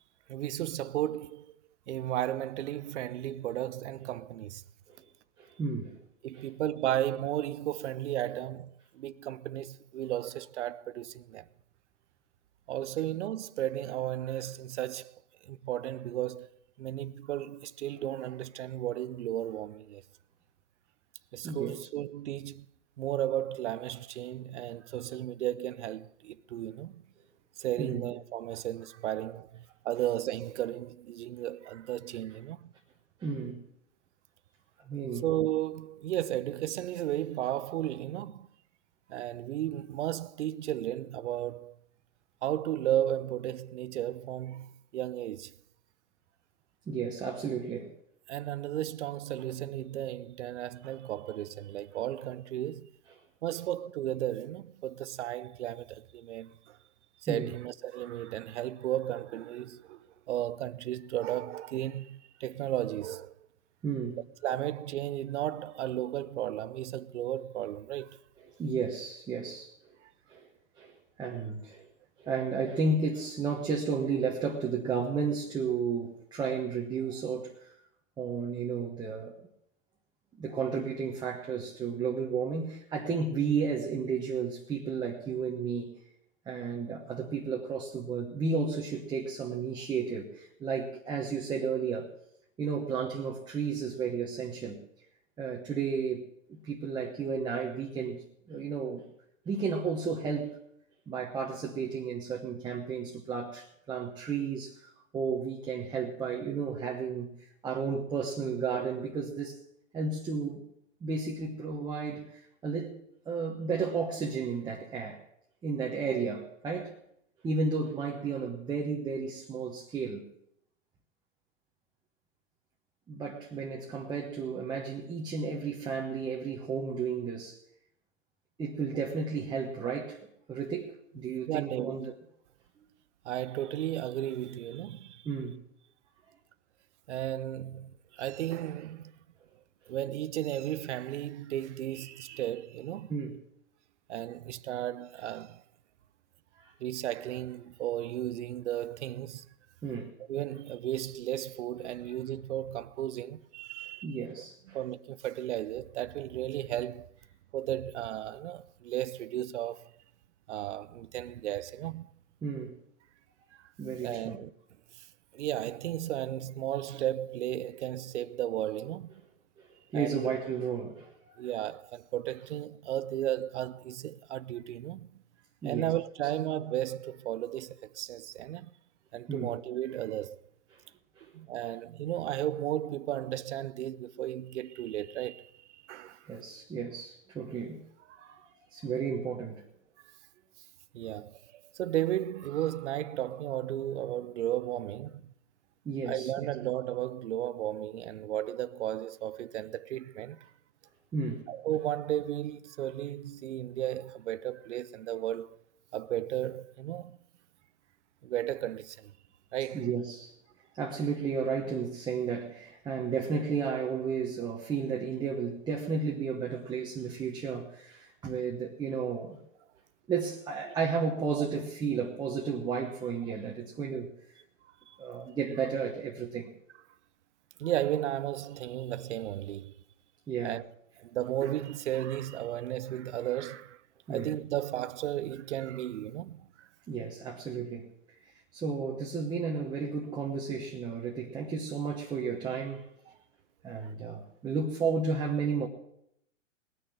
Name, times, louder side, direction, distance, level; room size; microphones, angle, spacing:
voice 1, 0.3-1.6 1.9-4.6 6.2-11.5 12.7-20.0 21.3-22.7 23.0-27.0 27.6-32.7 35.2-38.5 39.1-41.8 42.4-45.5 48.3-52.9 53.4-56.8 57.2-60.0 60.3-63.4 64.4-68.2 70.0-70.1 131.3-132.1 133.2-135.3 137.1-139.1 139.9-143.1 144.1-145.6 146.8-149.5 150.3-154.2 154.7-157.1 157.5-159.9 160.5-162.1 163.5-163.6 164.0-164.5 164.9-165.1 165.3-169.1 169.9-170.3 171.4-175.1 175.6-178.7 179.1-180.4 181.3-186.3 188.1-188.4 190.9-195.3 196.0-200.5 201.5-205.6 205.9-207.2 208.2-209.1 209.5-209.9 220.7-220.8 224.9-225.0 227.6-229.8 230.4-230.7 231.0-233.8 234.1-236.7 243.1-243.2, right 13 dB, 65° right, 0.6 m, -34 dB
voice 2, 5.4-6.0 6.3-6.4 21.4-21.8 27.8-28.1 33.2-33.7 34.9-35.3 46.9-47.9 57.3-57.5 63.8-64.2 68.6-69.9 70.3-70.5 70.8-71.9 72.2-77.7 78.2-79.3 80.4-85.9 86.5-92.1 92.6-94.8 95.4-99.1 99.5-100.6 101.1-107.3 107.6-109.6 109.9-110.7 111.0-113.0 113.2-115.2 115.6-117.0 117.4-120.3 123.1-127.6 128.6-130.2 130.5-132.1 135.2-135.6 143.1-143.4 146.6-146.7 149.8-150.1 154.0-154.8 162.4-162.8 163.8-164.4 169.6-169.7 169.9-171.3 175.6-175.9 179.3-179.6 180.7-180.8 181.2-181.3 186.3-187.8 188.7-189.6 195.8-196.3 201.1-201.5 209.7-210.3 210.7-219.4 220.1-224.1 225.0-226.5 230.3-230.6 234.1-234.3 236.9-237.9 238.2-242.9 243.6-245.7, right 5 dB, 10° right, 1.1 m, -33 dB
20.0 x 6.6 x 7.7 m
hypercardioid pair, 150°, 39 cm